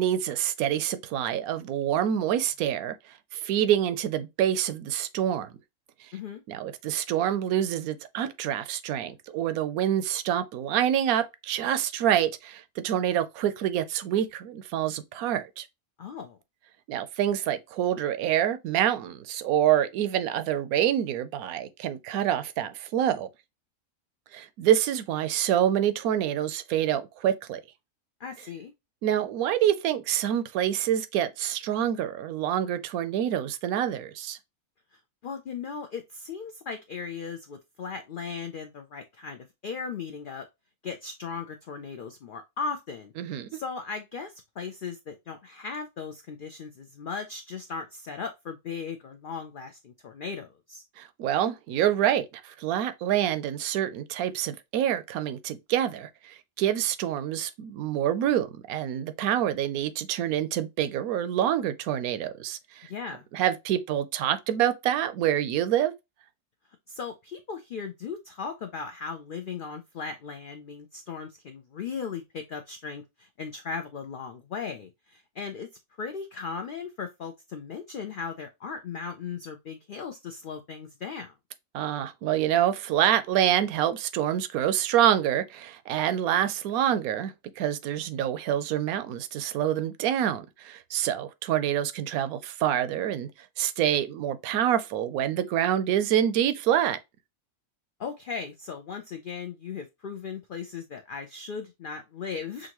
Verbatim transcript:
needs a steady supply of warm, moist air feeding into the base of the storm. Hmm. Now, if the storm loses its updraft strength or the winds stop lining up just right, the tornado quickly gets weaker and falls apart. Oh. Now, things like colder air, mountains, or even other rain nearby can cut off that flow. This is why so many tornadoes fade out quickly. I see. Now, why do you think some places get stronger or longer tornadoes than others? Well, you know, it seems like areas with flat land and the right kind of air meeting up get stronger tornadoes more often. Hmm. So I guess places that don't have those conditions as much just aren't set up for big or long lasting tornadoes. Well, you're right. Flat land and certain types of air coming together gives storms more room and the power they need to turn into bigger or longer tornadoes. Yeah. Have people talked about that where you live? So people here do talk about how living on flat land means storms can really pick up strength and travel a long way. And it's pretty common for folks to mention how there aren't mountains or big hills to slow things down. Ah, well, you know, flat land helps storms grow stronger and last longer because there's no hills or mountains to slow them down. So, tornadoes can travel farther and stay more powerful when the ground is indeed flat. Okay, so once again, you have proven places that I should not live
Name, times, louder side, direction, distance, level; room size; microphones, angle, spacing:
voice 1, 0.0-3.0 3.3-5.5 6.5-15.7 16.9-23.3 24.3-27.6 29.0-34.4 43.2-43.5 51.0-62.9 63.3-65.9 81.7-93.3 93.6-97.0, right 10 dB, 80° right, 1.0 m, -26 dB
voice 2, 16.0-16.4 28.2-28.7 34.9-40.5 40.8-43.1 43.5-50.8 62.8-63.3 66.9-75.7 76.0-81.3 98.0-102.7, left 5 dB, 90° left, 0.4 m, -37 dB
6.2 x 2.5 x 2.9 m
omnidirectional pair, 1.5 m